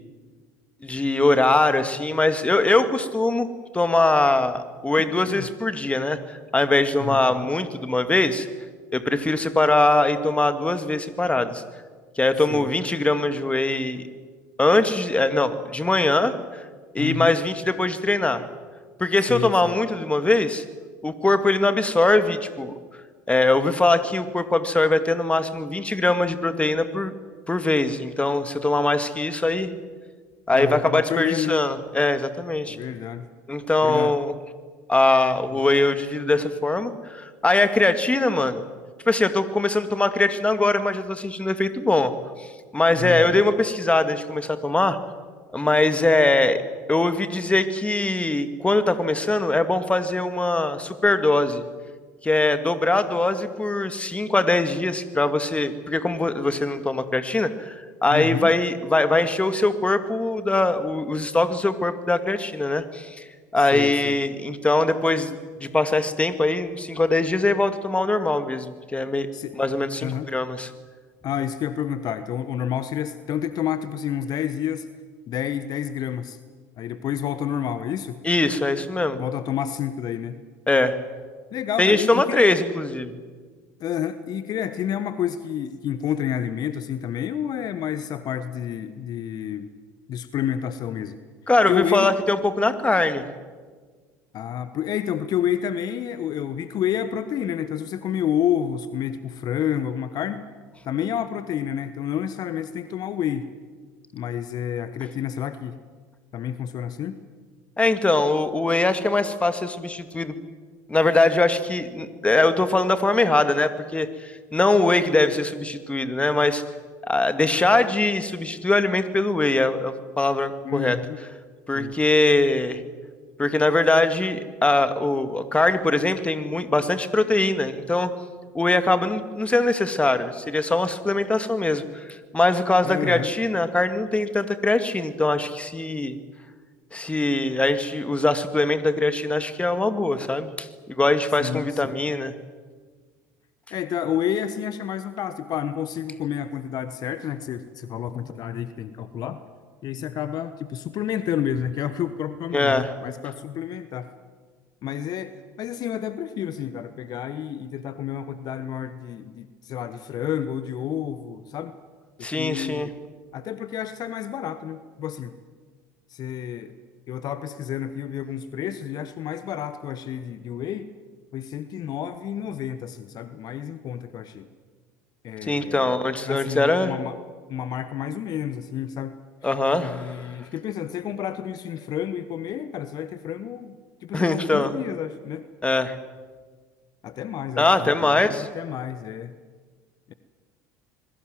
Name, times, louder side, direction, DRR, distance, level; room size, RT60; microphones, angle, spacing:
voice 1, 0.8-3.5 3.7-8.5 8.9-11.6 12.2-14.0 14.6-16.6 16.9-18.4 19.0-20.6 21.0-22.7 23.3-27.1 27.5-29.7 30.5-32.8 33.5-34.3 34.9-38.6 39.1-42.1 42.4-45.0 45.5-46.6 46.9-51.6 52.2-63.2 63.5-69.3 69.5-70.7 78.2-79.2 80.7-81.0 81.8-83.1 91.5-93.2 107.8-110.4 110.9-116.6 117.0-121.0 121.7-122.8 123.4-128.1 128.5-132.0 132.3-136.2 136.9-142.3 152.5-152.9 162.2-162.9 175.5-176.9 179.4-180.1 184.1-184.8 185.6-186.0 187.6-188.5, left 2 dB, 15° left, 10 dB, 2.2 m, -22 dB
voice 2, 7.0-7.5 12.5-12.7 17.0-17.3 19.3-19.8 30.5-31.7 32.7-33.3 33.8-34.1 35.5-35.6 43.0-43.4 58.1-58.5 63.6-64.2 69.3-69.5 70.0-70.3 71.2-74.9 75.3-76.4 76.8-78.2 79.1-80.4 81.5-82.5 83.8-89.7 90.1-91.2 91.7-92.1 94.3-100.4 100.8-103.5 104.1-105.8 106.3-107.2 120.6-121.2 121.7-121.9 132.8-133.3 141.4-142.0 143.7-149.4 149.8-154.1 154.8-155.3 155.6-161.7 162.2-163.0 163.3-165.3 166.1-166.7 167.1-170.9 171.3-174.5 175.2-176.0 176.3-177.2 177.5-179.1 179.8-183.7 184.0-185.5 187.0-189.3 190.1-190.2, left 9 dB, 45° left, 13 dB, 1.2 m, -29 dB
27.5 x 21.5 x 7.7 m, 1.5 s
figure-of-eight pair, 65°, 9 cm